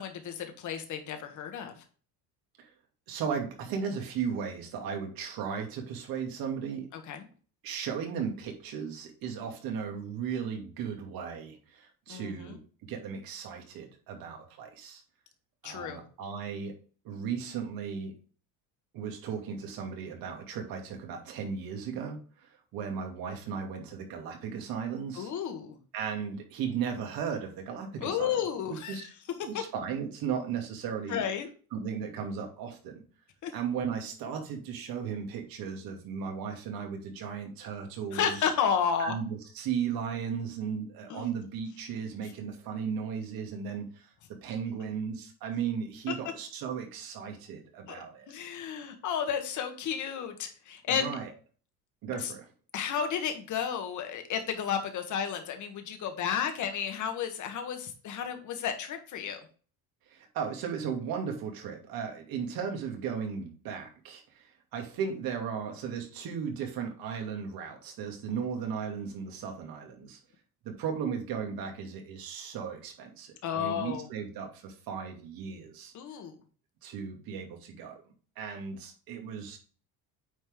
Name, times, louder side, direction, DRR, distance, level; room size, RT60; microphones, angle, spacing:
voice 1, 0.0-1.7 6.9-7.3 12.1-12.6 15.6-16.0 25.1-25.8 28.0-29.1 29.5-29.6 31.1-31.5 33.4-33.5 38.1-39.2 41.1-41.2 46.1-46.2 47.9-51.1 52.2-52.3 52.7-59.4 73.4-74.1 75.9-76.3, left 8 dB, 50° left, 6 dB, 1.7 m, -32 dB
voice 2, 3.1-6.9 7.6-12.6 12.9-15.0 15.6-16.7 17.0-18.1 18.9-25.3 25.9-28.3 28.7-29.1 29.5-31.2 31.7-33.0 33.5-38.5 39.0-44.1 44.4-48.3 50.9-51.3 52.0-52.5 60.1-70.2 70.6-75.9 76.8-78.0 78.4-79.6, right 7 dB, 70° right, 3 dB, 2.4 m, -36 dB
9.0 x 4.3 x 3.6 m, 0.39 s
cardioid pair, 145°, 37 cm